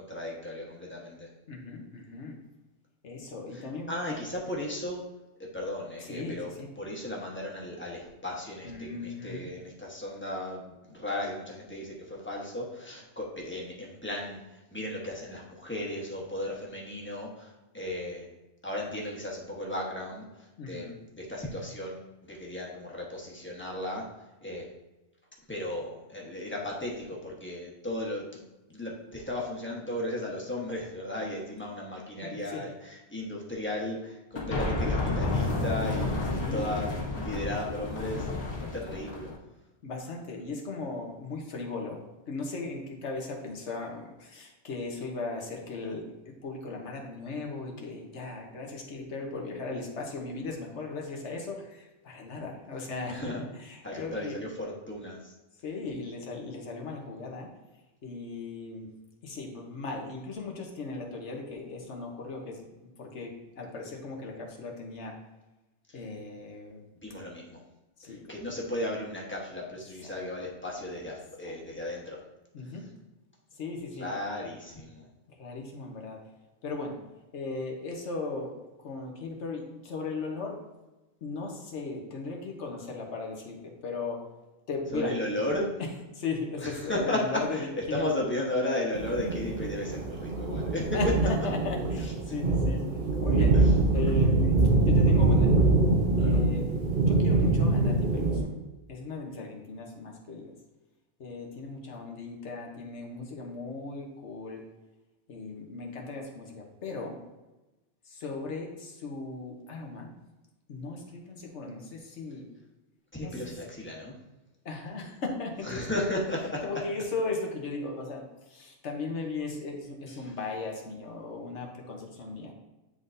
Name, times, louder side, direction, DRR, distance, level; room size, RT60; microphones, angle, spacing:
voice 1, 0.0-1.3 3.5-3.6 3.9-5.0 5.4-6.5 6.8-18.3 18.6-24.0 24.4-24.7 25.5-28.4 28.7-38.3 38.6-39.3 53.0-53.4 53.8-55.3 65.9-66.0 67.0-67.6 68.0-72.2 74.0-75.1 84.9-85.7 86.6-91.0 92.0-92.4 93.5-93.7 96.2-96.4 113.1-114.2 115.6-116.4, left 1 dB, 10° left, -3 dB, 1.1 m, -35 dB
voice 2, 1.5-2.4 3.0-4.1 6.1-6.7 8.6-9.5 20.6-20.9 32.5-32.6 36.3-36.8 39.8-53.2 53.6-54.4 55.6-57.5 58.0-58.9 59.2-65.2 65.9-66.8 68.0-68.2 70.0-70.1 71.4-71.6 72.5-72.9 73.5-74.1 75.4-76.3 76.6-77.0 77.3-78.6 78.8-80.6 81.2-84.2 84.7-85.1 86.1-88.3 90.9-92.8 93.2-93.6 93.9-94.6 94.8-95.5 96.2-96.7 97.0-98.5 98.9-100.5 101.2-104.6 105.3-107.2 108.0-110.1 110.7-112.4 113.2-113.5 114.6-116.2 116.6-122.5, left 3 dB, 85° left, 1 dB, 1.4 m, -37 dB
sound 1, 34.3-39.4, left 2 dB, 70° left, 2.0 m, -31 dB
sound 2, 89.0-98.4, right 3 dB, 50° right, 1.0 m, -24 dB
9.8 x 3.8 x 2.6 m, 1.1 s
omnidirectional pair, 1.2 m